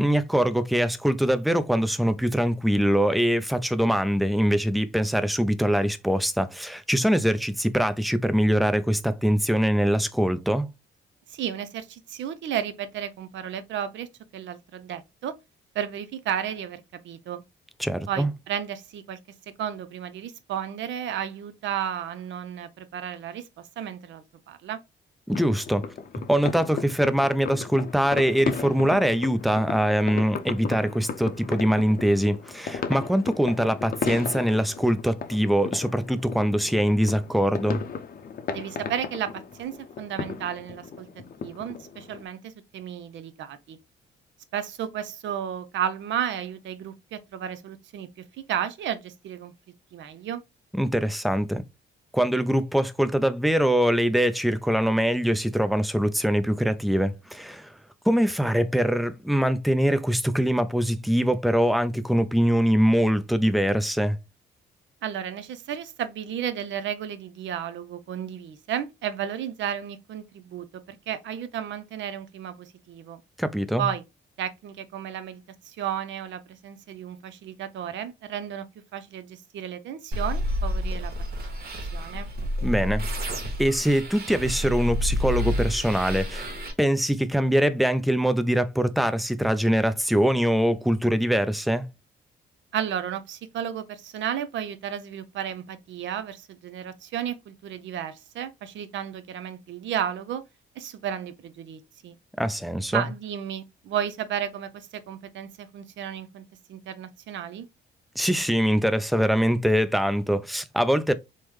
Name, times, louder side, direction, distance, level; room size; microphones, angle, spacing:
voice 1, 0.0-10.7 17.8-18.3 25.3-25.8 26.3-37.8 50.8-51.6 52.1-57.7 58.1-64.2 73.4-73.9 82.6-83.1 83.6-86.5 86.8-91.9 102.4-103.1 108.2-111.1, equal, ahead, 0.3 m, -23 dB
voice 2, 11.3-15.4 15.7-17.4 18.1-19.2 19.6-23.5 23.8-24.8 38.5-41.1 41.4-43.8 44.5-49.5 49.9-50.4 65.0-73.2 73.8-74.0 74.4-81.1 81.4-81.5 81.9-82.3 92.7-100.4 100.8-102.2 102.9-107.7, right 9 dB, 70° right, 0.5 m, -33 dB
sound 1, 25.3-42.2, left 6 dB, 45° left, 0.6 m, -36 dB
sound 2, 80.1-86.7, equal, 50° right, 1.0 m, -29 dB
3.3 x 2.1 x 3.0 m
cardioid pair, 90°, 20 cm